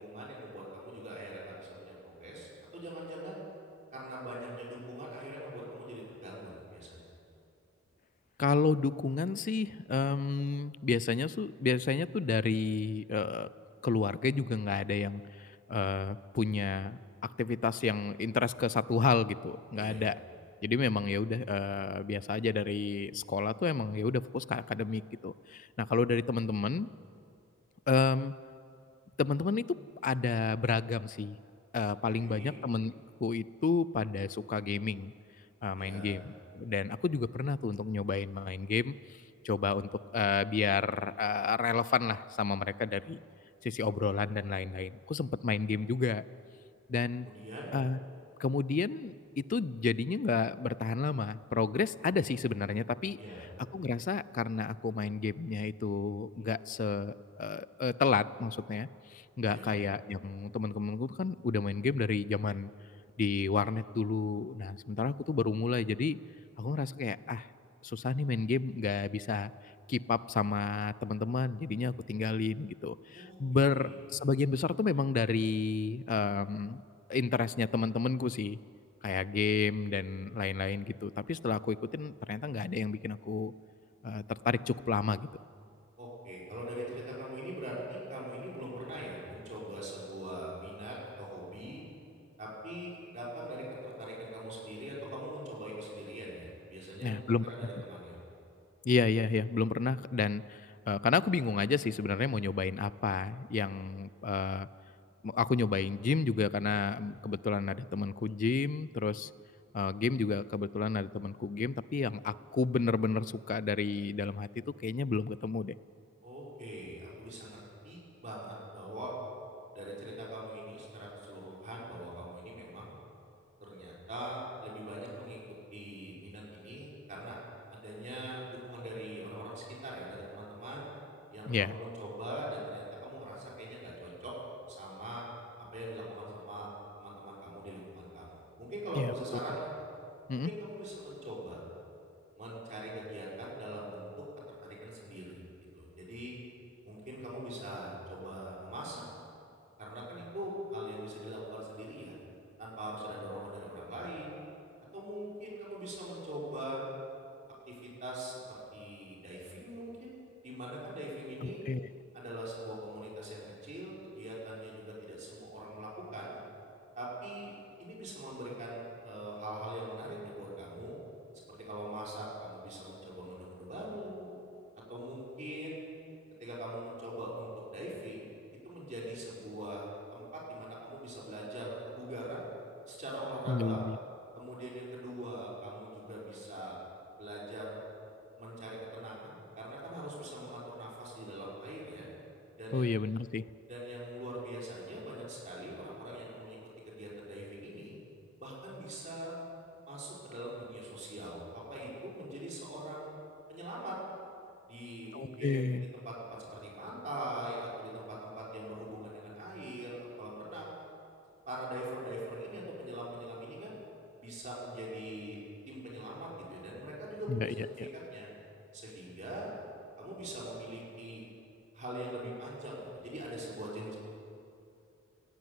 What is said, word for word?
dukungan yang membuat kamu juga akhirnya nggak bisa punya progres, atau jangan-jangan karena banyaknya dukungan akhirnya membuat kamu jadi terganggu biasanya? Kalau dukungan sih, mmm, biasanya su biasanya tuh dari, eee, keluarga juga nggak ada yang, eee, punya aktivitas yang interest ke satu hal gitu, nggak Iya, ada. Jadi memang ya udah, eee, biasa aja dari sekolah tuh emang ya udah fokus ke akademik gitu. Nah kalau dari temen-temen, mmm, temen-temen itu ada beragam sih, eee, paling banyak oke, temenku itu pada suka gaming, eee, main game. ya, Dan aku juga pernah tuh untuk nyobain main game, coba untuk, eee, biar, eee, relevan lah sama mereka dari sisi obrolan dan lain-lain. Aku sempet main game juga dan, kemudian? eee, kemudian itu jadinya nggak bertahan lama. Progres ada sih sebenarnya, tapi Iya, aku ngerasa karena aku main gamenya itu nggak se eee eee, telat maksudnya, nggak iya, kayak yang temen-temenku tuh kan udah main game dari zaman di warnet dulu. Nah, sementara aku tuh baru mulai. Jadi aku ngerasa kayak, "Ah, susah nih main game, nggak bisa keep up sama teman-teman," jadinya aku tinggalin gitu. oke, Ber sebagian besar tuh memang dari, mmm, interest-nya teman-temanku sih, kayak game dan lain-lain gitu. Tapi setelah aku ikutin ternyata nggak ada yang bikin aku, eee, tertarik cukup lama gitu. oke. Kalau dari cerita kamu ini berarti kamu ini belum pernah ya mencoba sebuah minat atau hobi, tapi datang dari ketertarikan kamu sendiri atau kamu mencoba itu sendirian ya? Biasanya Nah, belum kan ada pernah. teman ya? Iya iya iya, belum pernah dan, eee, karena aku bingung aja sih sebenarnya mau nyobain apa yang, eee, me aku nyobain gym juga karena kebetulan ada temenku gym, terus, eee, game juga kebetulan ada temenku game, tapi yang aku bener-bener suka dari dalam hati tuh kayaknya belum ketemu deh. Oke, aku bisa ngerti banget bahwa dari cerita kamu ini secara keseluruhan bahwa kamu ini memang ternyata lebih banyak mengikuti minat ini karena adanya dukungan dari orang-orang sekitar ya, dari teman-teman yang Iya, kamu mencoba dan ternyata kamu ngerasa kayaknya nggak cocok sama apa yang dilakukan sama teman-teman kamu di lingkungan kamu. Mungkin kalau iya aku bisa betul. saran ya, Mhm? mungkin kamu bisa mencoba mencari kegiatan dalam bentuk ketertarikan sendiri gitu. Jadi mungkin kamu bisa coba memasak karena kan itu hal yang bisa dilakukan sendirian tanpa harus ada dorongan dari orang lain, atau mungkin kamu bisa mencoba aktivitas seperti diving mungkin, di mana kan diving ini Oke. adalah sebuah komunitas yang kecil, kegiatannya juga tidak semua orang melakukan, tapi ini bisa memberikan, eee, hal-hal yang menarik nih buat kamu, seperti kalau masak kamu bisa mencoba menu-menu baru, atau mungkin ketika kamu mencoba untuk diving, itu menjadi sebuah tempat di mana kamu bisa belajar kebugaran secara Iya olahraga, iya. kemudian yang kedua kamu juga bisa belajar mencari ketenangan, karena kan harus bisa mengatur nafas di dalam air ya, dan Oh yang iya bener sih. dan yang luar biasanya banyak sekali orang-orang yang mengikuti kegiatan diving ini, bahkan bisa masuk ke dalam dunia sosial. Apa itu? Menjadi seorang penyelamat di Oke. mungkin di tempat-tempat seperti pantai atau di tempat-tempat yang berhubungan dengan air atau kolam renang. Para diver-diver ini atau penyelam-penyelam ini kan bisa menjadi tim penyelamat gitu ya dan mereka juga Iya punya iya iya. sertifikatnya. Sehingga kamu bisa memiliki hal yang lebih panjang gitu. Jadi ada sebuah jenjang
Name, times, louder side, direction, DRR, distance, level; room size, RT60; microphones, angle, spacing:
voice 1, 0.0-3.4 3.9-7.0 19.8-20.1 32.1-32.6 35.7-36.2 47.2-47.7 53.2-53.4 59.5-59.8 73.1-73.9 86.0-91.8 92.4-98.2 116.2-119.1 119.7-123.0 123.6-125.4 125.7-127.4 127.7-130.9 131.3-134.3 134.7-135.3 135.7-136.7 137.0-139.7 140.3-141.6 142.4-144.1 144.5-145.4 145.7-146.3 146.8-149.0 149.8-152.2 152.6-154.4 154.9-156.8 157.7-160.1 160.4-161.6 162.1-166.4 166.9-167.5 167.8-171.0 171.5-174.3 174.9-175.8 176.4-178.4 178.6-182.4 182.9-183.8 184.3-186.8 187.2-187.8 188.4-192.1 192.6-192.9 193.7-196.6 196.8-198.0 198.4-199.4 199.9-203.1 203.5-203.9 204.7-210.7 211.4-213.7 214.2-215.4 215.7-218.3 218.7-219.5 220.0-221.2 221.7-224.0, right 1 dB, 40° right, -4 dB, 4.9 m, -42 dB
voice 2, 8.4-13.5 13.8-17.0 17.4-20.2 20.6-26.9 27.9-28.3 29.2-29.6 30.0-31.4 31.7-32.9 33.2-35.1 35.6-38.9 39.4-43.2 43.6-46.2 46.9-47.3 47.7-48.0 48.4-53.2 53.7-62.7 63.2-66.2 66.6-67.5 67.8-69.5 69.9-76.8 77.1-78.6 79.0-83.5 84.0-85.3 97.0-97.4 98.9-104.7 105.2-109.3 109.7-115.8 131.5-131.8 139.0-139.1 140.3-140.5 161.4-161.9 183.5-184.0 192.7-193.5 205.1-205.8 217.3-217.4, left 5 dB, 40° left, 20 dB, 0.4 m, -31 dB
17.5 x 16.0 x 9.6 m, 2.6 s
head